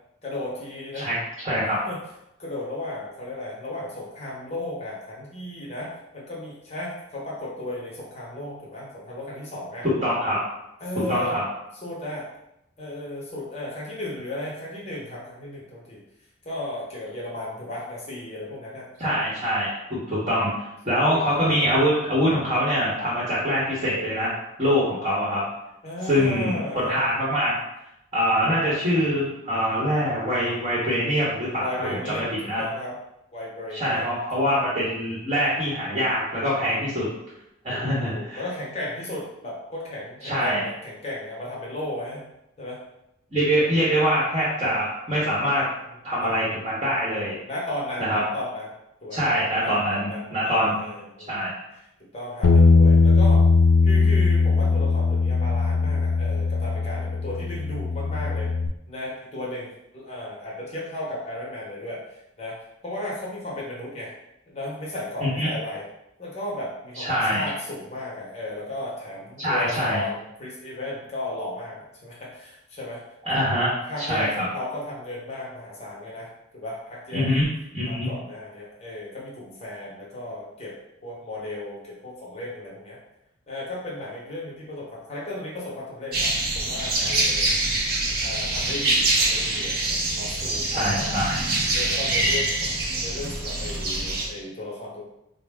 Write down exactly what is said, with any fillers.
กระโดดทีนะ ใช่ใช่ครับ กระโดดระหว่างเขาเรียกอะไรระหว่างสงครามโลกอ่ะครั้งที่นะมันก็มีใช่เขาปรากฏตัวอยู่ในสงครามโลกถูกไหมสงครามโลกครั้งที่สองอ่ะถูกต้องครับเออถูกต้องครับสุดอ่ะเออสุดเออครั้งที่หนึ่งหรืออะไรครั้งที่หนึ่งครับครั้งที่หนึ่งทันทีก็เกี่ยวกับเยอรมันถูกปะนาซีอะไรพวกนั้นอ่ะใช่ใช่ถูกถูกต้องแล้วเขาก็มีอาวุธอาวุธของเขาเนี่ยทำมาจากแร่พิเศษเลยนะโล่ของเขาอะครับอ่ซึ่งาทนทานมากๆอ่าน่าจะชื่ออ่าแร่ไวไวเบรเนียมหรือเปล่าไวถ้าผมเบรเนียมจำไม่ผิดนะถูกต้องครับไวเบรใช่เนียมเพราะเพราะว่ามันเป็นแร่ที่หายากแล้วก็แพงที่สุด ถูกถูกแล้วก็แข็งแกร่งที่สุดแบบโคตรแข็งแข็งใช่ แกร่งอะแข็งแกร่งเอามาทำเป็นโล่ไว้ใช่ไหมเรียกได้เรียกได้ว่าแทบจะไม่สามารถทำอะไรกับมันได้เลยณตอนนั้นนะครับณตอนนั้นถูกไหมใช่ณณตอนนั้นตอนนั้นณตอนเออเออเออ ใช่ถูกต้องครับเห็นด้วยแล้วก็คือคือผมว่าตัวละครตัวนี้บาลานซ์มากอ่ะเออกัปตันอเมริกาเนี่ยเป็นตัวที่ดึงดูดมากๆเลยนะอีกตัวหนึ่งอ่าอาจจะเทียบเท่ากับไอรอนแมนเลยด้วยนะเพราะว่าเขามีความเป็นมนุษย์ไงแล้วนิสัยเขาไม่อือฮึใช่อะไรแล้วก็แบบมีความใช่สามารถสูงมากอ่ะเออแล้วก็แถมตัใช่วละคใช่รคริสอีเวนก็หล่อมากใช่ไหมใช่ไหมอ่าฮะภาคแรกของใช่ครับเขาก็ทำเงินมากมหาศาลเลยนะถูกป่ะภาคแยกอือฮึอือฮึภาคก่อนหน้าเนี่ยเออก็มีกลุ่มแฟนแล้วก็เก็บพวกโมเดลเก็บพวกของเล่นอะไรพวกเนี้ย เออก็เป็นหนังอีกเรื่องหนึงที่ประสบความคาแรคเตอร์ตัวนี้ประสบความสำเร็จครับผมว่าเออเอ่อทำได้ดีทำได้ดีเลยคอสตูมใช่ใช่แล้วก็เนื้อเรื่องเนื้อเรื่องของไอ้ไอ้ตัวละครตัว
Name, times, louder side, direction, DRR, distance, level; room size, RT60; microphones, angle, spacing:
voice 1, 0.2-1.1 1.9-2.0 2.4-9.9 10.8-11.3 11.8-12.2 12.8-16.0 16.4-19.4 21.0-21.4 25.8-27.0 31.6-33.0 33.3-34.1 34.5-34.7 37.7-42.2 42.6-42.8 46.2-46.3 47.4-48.7 49.0-49.2 49.6-51.5 52.1-53.4 53.8-58.5 58.9-62.6 62.8-64.1 64.5-65.8 66.2-73.0 73.3-77.3 77.9-80.7 81.0-83.0 83.5-87.5 88.2-89.8 90.2-91.2 91.7-95.0, left 1 dB, 30° left, -5 dB, 0.8 m, -35 dB
voice 2, 1.4-1.8 10.0-10.4 11.0-11.4 19.0-20.5 20.8-24.3 24.6-25.4 26.0-27.5 28.1-32.6 33.7-37.1 37.6-38.4 40.2-40.6 43.3-45.7 46.0-47.3 48.0-48.2 49.1-50.9 51.3-51.5 65.2-65.5 66.9-67.4 69.4-70.0 73.2-73.7 74.0-74.4 77.1-77.4 77.7-78.1 90.7-91.4, equal, 30° right, -7 dB, 0.9 m, -24 dB
Bass guitar, 52.4-58.7, left 4 dB, 85° left, 0.5 m, -19 dB
sound 1, 86.1-94.3, right 2 dB, 50° right, 0.6 m, -25 dB
4.1 x 2.0 x 3.4 m, 0.85 s
head